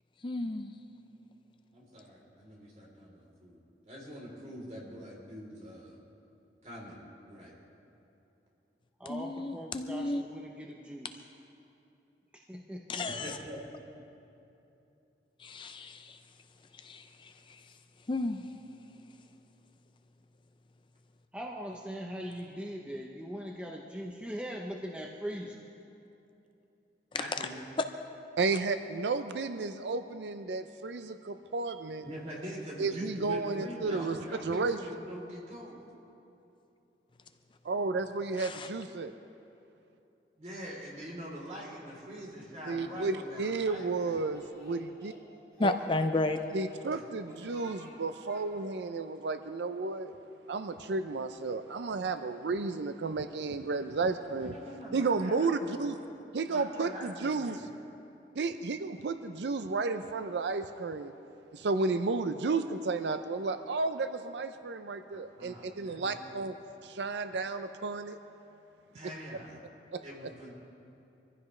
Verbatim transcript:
Hmm. I'm sorry. I know we started talking about food. I just want to prove that black dude's uh, comment right. All the gossip went and get a juice. hmm. I don't understand how you did that. You went and got a juice. You had him looking at freezer. Ain't had no business opening that freezer compartment if he going into the refrigeration. Oh, that's where you had the juice in. Yeah, and then you know the light in the freezer. See, what he did was, what he did. Not that great. He took the juice beforehand and was like, you know what? I'm gonna trick myself. I'm gonna have a reason to come back in and grab his ice cream. He gonna move the juice. He gonna put the juice. He he gonna put the juice right in front of the ice cream. So when he moved the juice container out there, I'm like, oh, there goes some ice cream right there. And, and then the light gonna shine down upon it.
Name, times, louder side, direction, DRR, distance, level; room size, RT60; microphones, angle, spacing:
voice 1, 0.2-0.7 9.1-10.2 12.9-13.3 15.4-16.2 16.8-17.3 18.1-18.5 38.4-38.7 45.6-46.4, left 2 dB, 30° left, 8 dB, 0.4 m, -32 dB
voice 2, 1.7-6.0 6.6-7.0 7.3-7.5 13.2-13.6 27.2-27.6 32.0-35.8 40.4-44.2 46.9-47.0 54.3-56.1 56.5-57.6 65.1-66.2 68.9-69.6 70.0-70.5, equal, 40° right, -4 dB, 3.5 m, -44 dB
voice 3, 9.0-11.2 12.5-13.1 21.3-25.6, equal, 5° right, -1 dB, 0.7 m, -40 dB
voice 4, 28.4-32.0 32.8-34.8 37.6-39.1 42.7-45.1 45.6-45.7 46.5-50.1 50.5-54.6 54.9-56.0 56.3-57.6 58.4-61.1 61.5-66.5 66.8-68.2 69.9-70.0, right 3 dB, 85° right, 9 dB, 0.5 m, -32 dB
Singing, 42.8-43.5 43.8-45.2 45.5-46.8 47.2-47.9 48.2-48.4, left 1 dB, 25° right, 3.8 m, -54 dB
24.0 x 15.0 x 3.2 m, 2.9 s
head